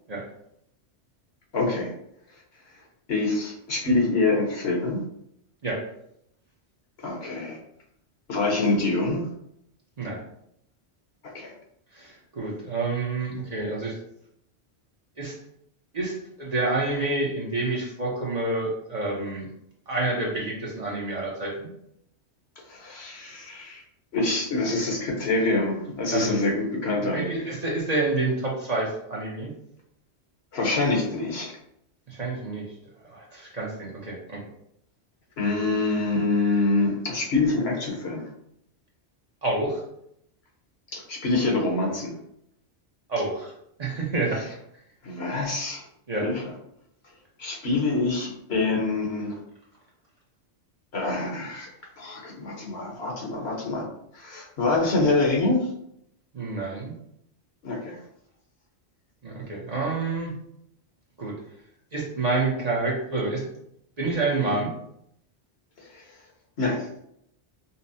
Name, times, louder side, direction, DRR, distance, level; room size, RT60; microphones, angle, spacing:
voice 1, 1.5-1.9 3.1-5.0 7.0-7.6 8.3-9.3 11.3-11.5 22.7-23.8 24.1-27.5 30.5-31.6 35.4-38.3 40.9-42.2 45.0-45.8 46.2-46.5 47.4-49.4 50.9-51.7 52.0-53.9 54.1-55.6 57.6-58.0 65.9-66.0 66.6-66.8, left 3 dB, 65° left, -1 dB, 1.1 m, -25 dB
voice 2, 11.9-13.9 15.2-15.3 15.9-19.5 19.9-21.7 26.1-26.4 27.1-29.5 32.1-32.6 33.1-34.4 39.4-39.8 43.1-43.5 43.8-44.4 46.1-46.3 56.3-56.9 59.2-60.3 61.2-61.3 61.9-63.5 64.0-64.7, right 2 dB, 40° right, -4 dB, 0.8 m, -28 dB
5.4 x 2.1 x 2.7 m, 0.74 s
omnidirectional pair, 1.2 m